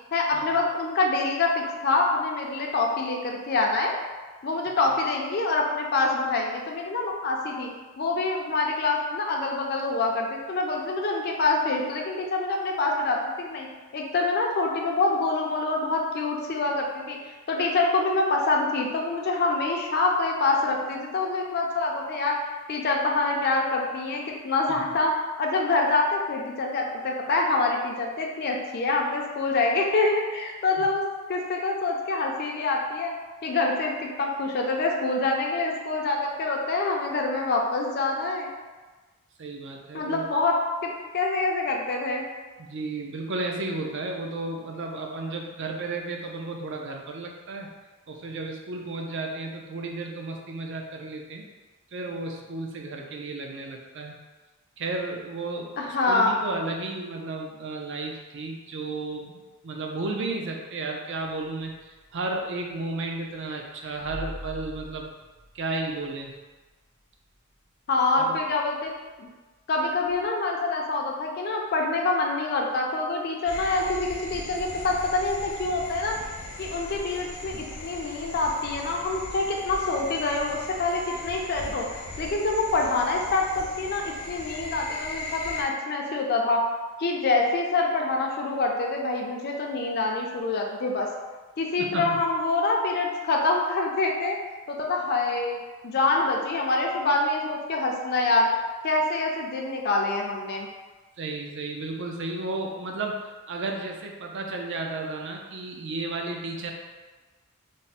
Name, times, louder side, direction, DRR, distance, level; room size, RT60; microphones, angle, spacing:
voice 1, 0.1-3.9 4.4-7.7 8.0-13.7 13.9-17.2 17.5-22.4 22.7-25.1 25.4-31.0 31.3-33.1 33.4-38.5 39.9-42.3 55.8-56.3 67.9-68.9 69.2-69.3 69.7-76.2 76.6-81.8 82.2-86.6 87.0-91.1 91.6-94.4 94.7-95.6 95.8-98.5 98.8-100.7, left 3 dB, 45° left, 0 dB, 0.4 m, -26 dB
voice 2, 39.4-40.3 42.6-47.7 48.1-51.5 51.9-54.1 54.8-65.1 65.5-66.3 68.2-68.4 91.8-92.2 101.2-106.7, right 2 dB, 55° right, 1 dB, 0.5 m, -33 dB
sound 1, 61.3-62.4 63.9-66.5 67.0-67.1 70.1-70.2, equal, 5° right, 0.5 m, -42 dB
sound 2, 73.5-85.6, left 2 dB, 85° left, 0.7 m, -39 dB
3.3 x 2.1 x 4.1 m, 1.3 s
head